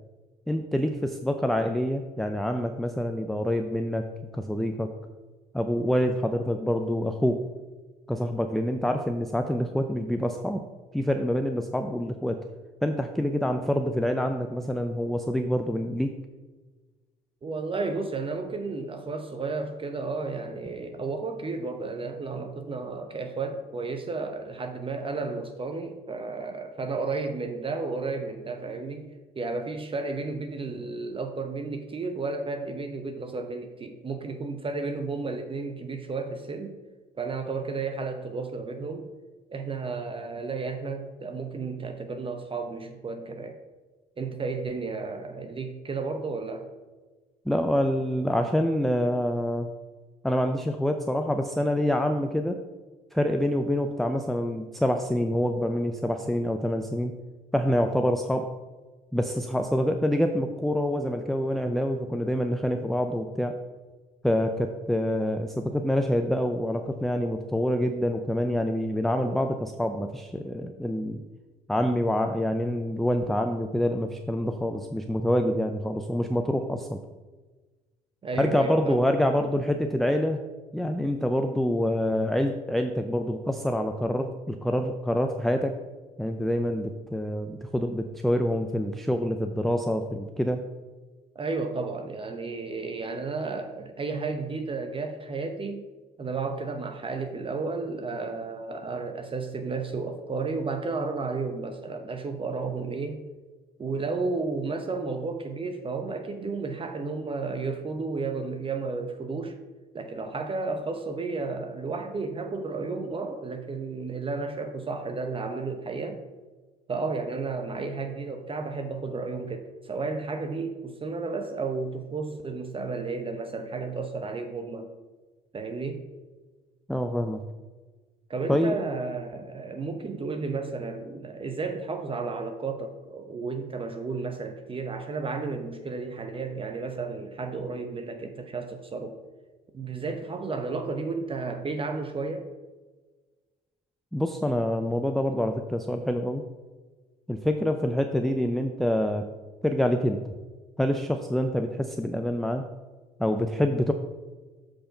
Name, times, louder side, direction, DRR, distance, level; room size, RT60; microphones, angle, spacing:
voice 1, 0.5-4.9 5.5-7.4 8.1-10.6 10.9-12.4 12.8-16.2 47.5-49.7 50.2-52.6 53.1-57.2 57.5-58.5 59.1-63.6 64.2-71.2 71.7-77.0 78.4-80.4 80.7-85.8 86.2-90.7 126.9-127.4 128.5-128.8 144.1-146.4 147.3-149.3 149.6-150.2 150.8-152.7 153.2-153.9, equal, ahead, 5 dB, 0.5 m, -26 dB
voice 2, 17.4-36.8 37.2-39.1 39.5-43.6 44.2-46.7 78.2-79.0 91.3-95.9 96.2-103.2 103.8-109.6 109.9-116.2 116.9-124.9 125.5-126.1 128.3-139.2 139.7-142.5, right 4 dB, 25° right, 6 dB, 0.8 m, -32 dB
7.6 x 4.4 x 5.4 m, 1.3 s
figure-of-eight pair, 55°, 20 cm